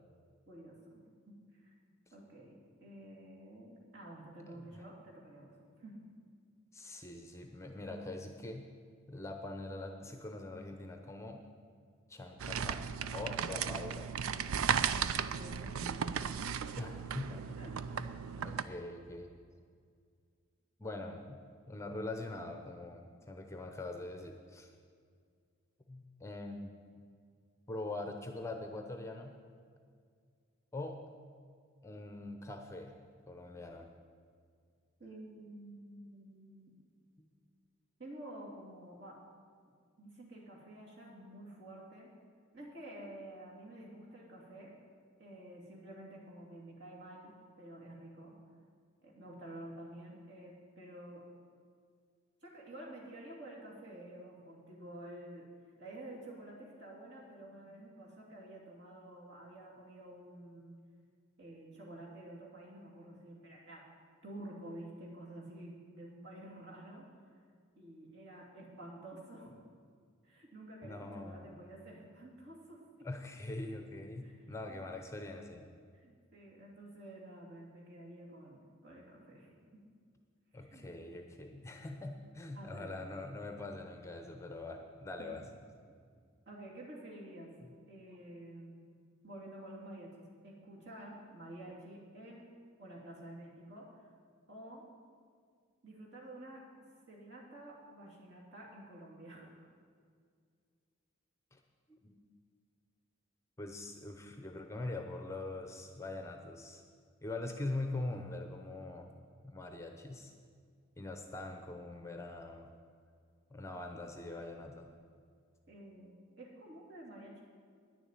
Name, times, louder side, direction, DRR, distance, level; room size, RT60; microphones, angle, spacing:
voice 1, 1.3-1.7 2.1-5.5 5.8-6.0 14.9-16.2 16.6-16.7 17.6-17.7 35.0-36.7 38.0-39.1 40.0-42.1 42.5-44.7 45.2-48.3 49.0-51.2 52.4-55.5 55.8-60.8 61.4-63.8 64.2-67.0 67.8-69.6 70.2-73.1 74.2-74.4 74.7-74.8 76.0-79.6 80.6-80.9 82.5-82.9 85.3-85.4 86.5-87.5 87.9-88.8 89.2-92.4 92.8-94.1 94.5-94.8 95.8-96.6 97.1-99.7 115.7-117.4, right 1 dB, 55° right, -4 dB, 2.8 m, -50 dB
voice 2, 4.5-4.9 6.6-8.7 9.1-11.4 12.1-12.8 13.1-14.1 16.8-17.6 17.9-18.1 18.4-19.3 20.8-21.4 21.7-24.7 25.9-26.7 27.7-29.4 30.7-31.0 31.8-33.0 33.3-33.9 37.2-37.3 70.8-71.6 73.0-75.7 80.5-85.4 101.5-101.6 101.9-102.2 103.6-106.8 107.2-109.1 109.4-110.3 111.0-112.7 113.5-114.9, left 2 dB, 15° left, 4 dB, 0.7 m, -43 dB
sound 1, 12.4-18.6, right 7 dB, 85° right, 0.4 m, -36 dB
10.0 x 7.0 x 9.0 m, 2.1 s
head